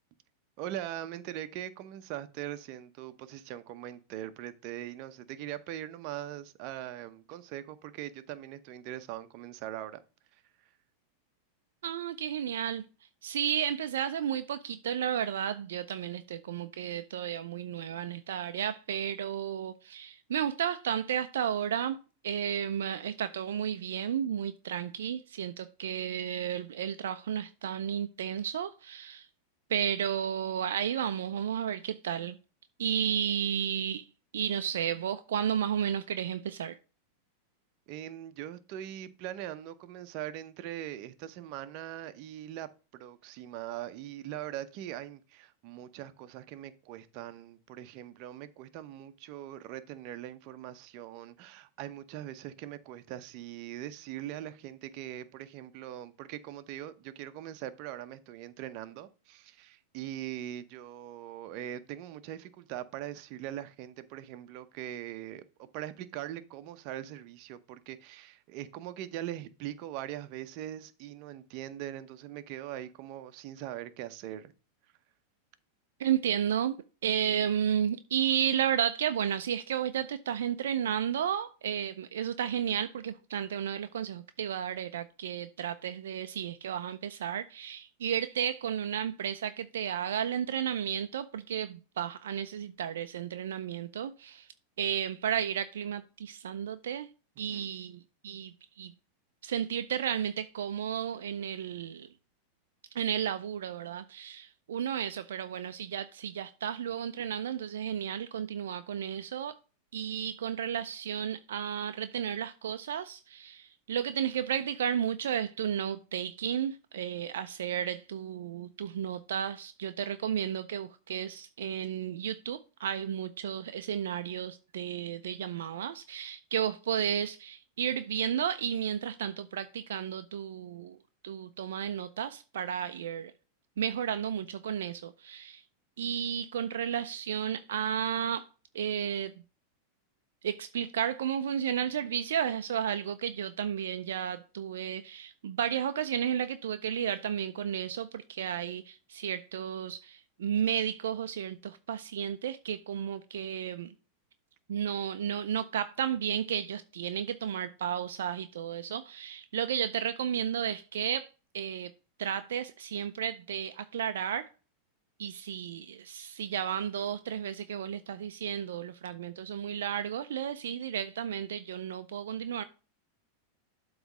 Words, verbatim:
Hola, me enteré que comenzaste recién tu posición como intérprete y no sé, te quería pedir nomás ah, consejos porque yo también estoy interesado en comenzar ahora. Ah, qué genial. Sí, empecé hace muy poquito, la verdad. Yo también estoy como que todavía muy nueva en esta área, pero me gusta bastante hasta ahora. Em, está todo muy bien, muy tranqui. Siento que el, el trabajo no es tan intenso, pero ahí vamos, vamos a ver qué tal. Y, y no sé, ¿vos cuándo más o menos querés empezar? Em, yo estoy planeando comenzar entre esta semana y la próxima y la verdad que hay muchas cosas que me cuestan. Por ejemplo, me cuesta mucho retener la información. Hay muchas veces que me cuesta así decirle a la gente que, por ejemplo, porque como te digo, yo quiero comenzar, pero ahora me estoy entrenando. Y yo eh, tengo mucha dificultad para decirle a la gente, por ejemplo, que, o para explicarle cómo usar el servicio, porque es como que ya les explico varias veces y no entienden, entonces me quedo ahí como sin saber qué hacer. Entiendo. Em, y la verdad que, bueno, si es que vos ya te estás entrenando, em, eso está genial porque justamente uno de los consejos que te iba a dar era que trates de, si es que vas a empezar, irte con una empresa que te haga el entrenamiento porque vas a necesitar ese entrenamiento em, para ir aclimatizándote Ujú. y, y, y sentirte realmente cómodo en el, en el laburo, ¿verdad? Uno eso, pero bueno, si ya, si ya estás luego entrenando, entonces genial, continúa con eso. Y con relación a retener las cosas, lo que tenés que practicar mucho es tu note-taking, eh, hacer tu- tus notas. Yo te recomiendo que busques en YouTube, hay muchos escenarios de, de llamadas que vos podés ir viendo y mientras tanto practicando tu, tu toma de notas para ir mejorando mucho con eso. Y con relación a eh, explicar cómo funciona el servicio, eso es algo que yo también ya tuve varias ocasiones en las que tuve que lidiar también con eso porque hay ciertos médicos o ciertos pacientes que como que no, no, no captan bien que ellos tienen que tomar pausas y todo eso. Lo que yo te recomiendo es que eh, trates siempre de aclarar y si, si ya van dos, tres veces que vos le estás diciendo los fragmentos son muy largos, le decís directamente yo no puedo continuar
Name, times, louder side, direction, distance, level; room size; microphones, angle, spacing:
voice 1, 0.6-10.0 10.3-10.4 37.9-74.5 97.5-97.7, right 12 dB, 55° right, 0.7 m, -41 dB
voice 2, 11.8-12.8 13.2-22.0 22.2-29.3 29.7-32.4 32.8-34.1 34.3-36.8 76.0-76.8 77.0-94.5 94.8-97.1 97.4-98.9 99.4-102.1 102.9-109.6 109.9-131.0 131.2-133.3 133.8-135.6 136.0-138.5 138.7-139.3 140.4-153.9 154.7-161.3 161.5-161.9 162.2-164.5 165.2-172.6, right 9 dB, 80° right, 0.4 m, -33 dB
7.9 x 3.1 x 6.0 m
hypercardioid pair, 110°, 0 cm